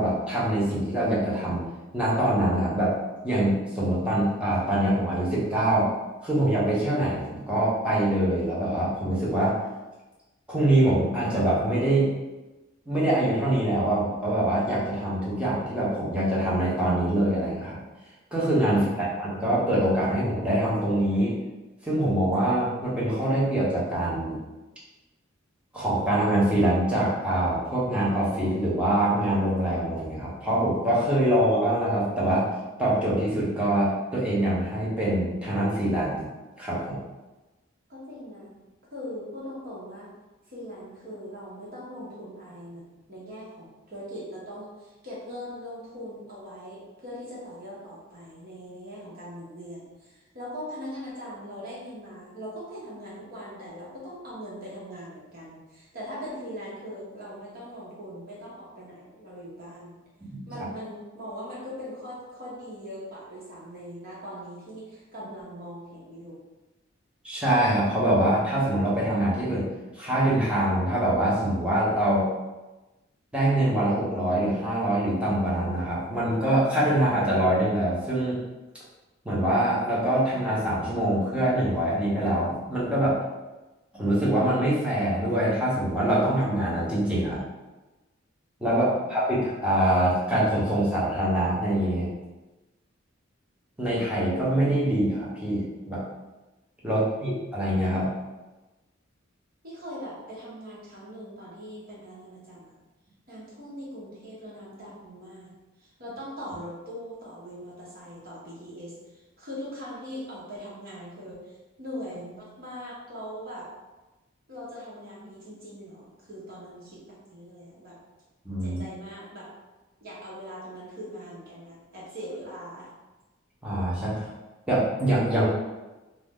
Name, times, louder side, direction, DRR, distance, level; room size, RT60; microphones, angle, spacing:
voice 1, 0.0-1.6 1.9-2.9 3.2-5.9 6.2-9.6 10.5-12.1 12.9-17.8 18.3-21.3 21.8-24.4 25.7-32.5 32.8-36.3 36.6-37.0 60.3-60.7 67.2-69.6 69.9-72.2 73.3-78.4 79.2-83.2 83.9-87.4 88.6-92.1 93.8-96.0 96.8-98.1 118.4-118.8 123.6-124.3 124.7-125.5, right 1 dB, 5° right, -8 dB, 0.8 m, -24 dB
voice 2, 18.7-19.2 37.9-38.5 38.9-40.1 40.5-60.0 60.5-66.4 96.9-97.5 99.6-102.7 103.3-113.7 114.5-118.0 118.6-119.5 120.0-122.9, equal, 50° right, -6 dB, 1.0 m, -41 dB
2.6 x 2.0 x 3.5 m, 1.1 s
head